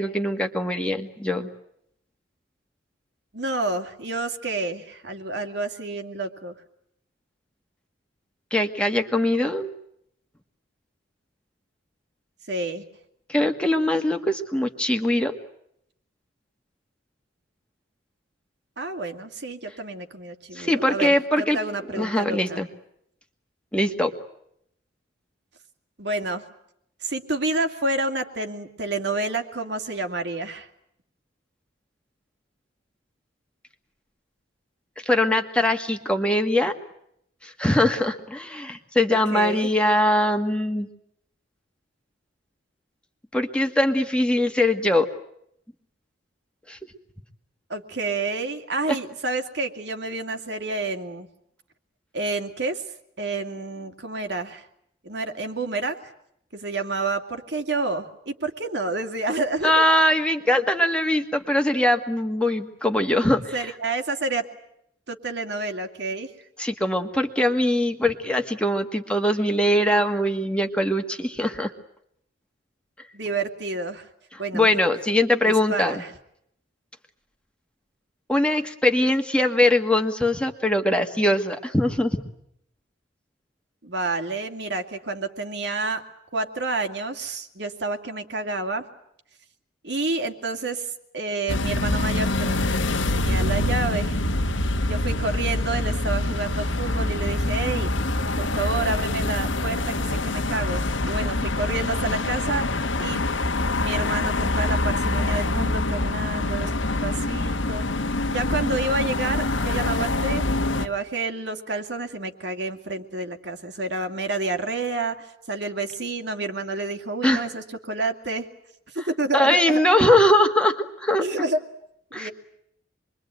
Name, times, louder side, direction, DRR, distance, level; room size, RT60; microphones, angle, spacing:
voice 1, 0.0-1.5 8.5-9.7 13.3-15.4 20.5-21.6 21.9-22.7 23.7-24.1 35.1-36.7 37.4-40.9 43.3-45.1 46.7-46.8 59.6-63.5 66.6-71.7 74.5-76.0 78.3-82.2 117.2-117.4 119.3-121.2 122.1-122.3, left 1 dB, 5° left, 4 dB, 1.8 m, -22 dB
voice 2, 3.3-6.5 12.5-12.8 18.8-22.6 26.0-26.4 27.0-30.7 39.1-39.7 47.7-51.3 52.1-52.8 53.2-54.7 55.0-56.1 56.5-59.7 63.5-64.4 65.1-66.3 73.1-74.1 74.4-74.7 75.4-76.1 83.8-86.0 86.3-88.9 89.8-92.6 93.2-94.2 94.9-97.9 98.4-102.7 103.0-103.2 103.7-106.7 107.0-107.9 108.3-110.4 110.7-118.5 118.9-119.8 121.2-121.6 122.1-122.3, right 2 dB, 60° right, 5 dB, 2.5 m, -29 dB
sound 1, 91.5-110.9, left 2 dB, 90° left, 1.5 m, -25 dB
27.5 x 23.0 x 9.1 m, 0.74 s
head